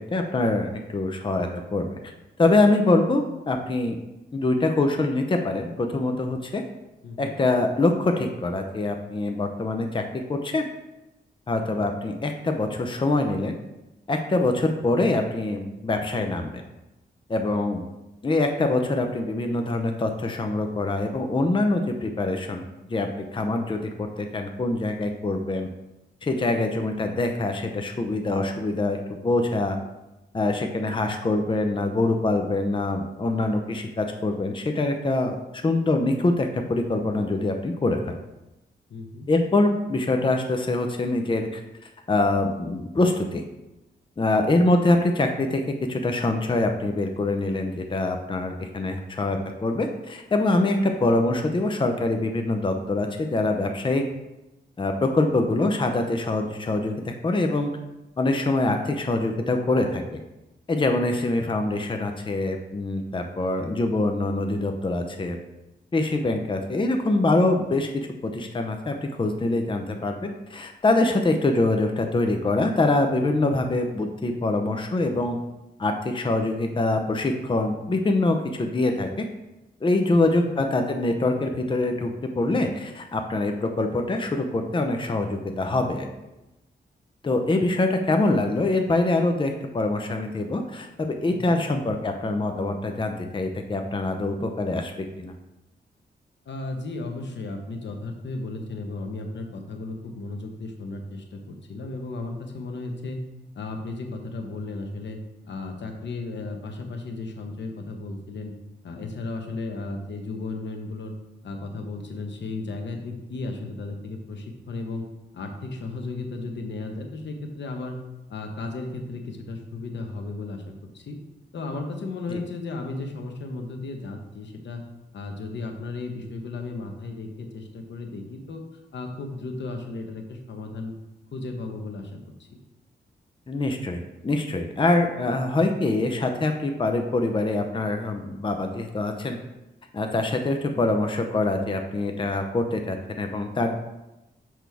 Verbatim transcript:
এটা আপনার একটু সহায়তা করবে। তবে আমি বলব আপনি দুই টা কৌশল নিতে পারেন। প্রথমত হচ্ছে হুম, একটা লক্ষ্য ঠিক করা যে আপনি বর্তমানে চাকরি করছেন, হয়তোবা আপনি এক টা বছর সময় নিলেন। এক টা বছর পরে আপনি ব্যবসায় নামবেন এবং এই এক টা বছর আপনি বিভিন্ন ধরনের তথ্য সংগ্রহ করা এবং অন্যান্য যে প্রিপারেশন যে আপনি খামার যদি করতে চান, কোন জায়গায় করবেন, সেই জায়গায় জমিটা দেখা, সেটা সুবিধা অসুবিধা একটু বোঝা, আ সেখানে হাঁস করবেন না গরু পালবেন না অন্যান্য কৃষিকাজ করবেন, সেটার একটা সুন্দর নিখুঁত একটা পরিকল্পনা যদি আপনি করে ফেলেন। হুম, হুম, এরপর বিষয়টা আসতেছে হচ্ছে নিজের আ প্রস্তুতি। আ এর মধ্যে আপনি চাকরি থেকে কিছুটা সঞ্চয় আপনি বের করে নিলেন যেটা আপনার এখানে সহায়তা করবে এবং আমি একটা পরামর্শ দিব সরকারি বিভিন্ন দপ্তর আছে যারা ব্যবসায়িক আ প্রকল্পগুলো সাজাতে সহজ সহযোগিতা করে এবং অনেক সময় আর্থিক সহযোগিতাও করে থাকে। এই যেমন এস এম ই ফাউন্ডেশন আছে, উম তারপর যুব উন্নয়ন অধিদপ্তর আছে, কৃষি ব্যাংক আছে। এরকম আরো বেশ কিছু প্রতিষ্ঠান আছে। আপনি খোঁজ নিলেই জানতে পারবেন। তাদের সাথে একটু যোগাযোগটা তৈরি করা। তারা বিভিন্নভাবে বুদ্ধি, পরামর্শ এবং আর্থিক সহযোগিতা, প্রশিক্ষণ বিভিন্ন কিছু দিয়ে থাকে। এই যোগাযোগ বা তাদের নেটওয়ার্কের ভিতরে ঢুকে পড়লে আপনার এই প্রকল্পটা শুরু করতে অনেক সহযোগিতা হবে। তো এই বিষয়টা কেমন লাগলো? এর বাইরে আরো দু এক টা পরামর্শ আমি দেব। তবে এইটার সম্পর্কে আপনার মতামতটা জানতে চাই। এটা কি আপনার আদৌ উপকারে আসবে কিনা? আ জি, অবশ্যই আপনি যথার্থই বলেছেন এবং আমি আপনার কথাগুলো খুব মনোযোগ দিয়ে শোনার চেষ্টা করছিলাম এবং আমার কাছে মনে হয়েছে আ আপনি যে কথাটা বললেন আসলে আ চাকরির আ পাশাপাশি যে সঞ্চয়ের কথা বলছিলেন, আ এছাড়াও আসলে আ যে যুব উন্নয়নগুলোর আ কথা বলছিলেন, সেই জায়গায় দি গিয়ে আসলে তাদের থেকে প্রশিক্ষণ এবং আর্থিক সহযোগিতা যদি নেয়া যায়, তো সেক্ষেত্রে আমার আ কাজের ক্ষেত্রে কিছুটা সুবিধা হবে বলে আশা করছি। তো আমার কাছে মনে জি। হয়েছে যে আমি যে সমস্যার মধ্য দিয়ে যাচ্ছি সেটা আ যদি আপনার এই বিষয়গুলো আমি মাথায় রেখে চেষ্টা করে দেখি, তো আ খুব দ্রুত আসলে এটার একটা সমাধান খুঁজে পাবো বলে আশা করছি। নিশ্চয়ই, নিশ্চয়ই। আর আ হয় কি এর সাথে আপনি পারি পরিবারে আপনার আম বাবা যেহেতু আছেন, আ তার সাথে একটু পরামর্শ করা যে আপনি এটা করতে চাচ্ছেন এবং তার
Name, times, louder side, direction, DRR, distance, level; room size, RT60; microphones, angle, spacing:
voice 1, 0.1-1.9 2.4-4.0 4.3-6.6 7.2-10.6 11.5-13.5 14.1-16.5 17.3-17.8 18.2-22.6 22.9-25.7 26.2-29.8 30.3-38.1 39.3-41.6 42.1-43.4 44.2-45.6 45.9-54.0 54.8-56.9 57.2-57.7 58.2-60.0 60.7-65.4 65.9-75.4 75.8-79.2 79.8-86.1 87.2-95.3 122.3-122.4 133.5-139.4 139.9-143.8, left 2 dB, 30° left, 4 dB, 0.6 m, -24 dB
voice 2, 7.0-7.3 38.9-39.3 60.9-61.2 80.4-80.5 91.3-91.6 96.5-103.2 103.5-105.2 105.5-108.5 108.8-111.1 111.4-115.1 115.3-118.0 118.3-121.2 121.5-124.8 125.1-128.6 128.9-130.9 131.3-132.2, left 3 dB, 80° left, 4 dB, 1.0 m, -34 dB
6.1 x 6.1 x 3.5 m, 0.96 s
wide cardioid pair, 115°, 18 cm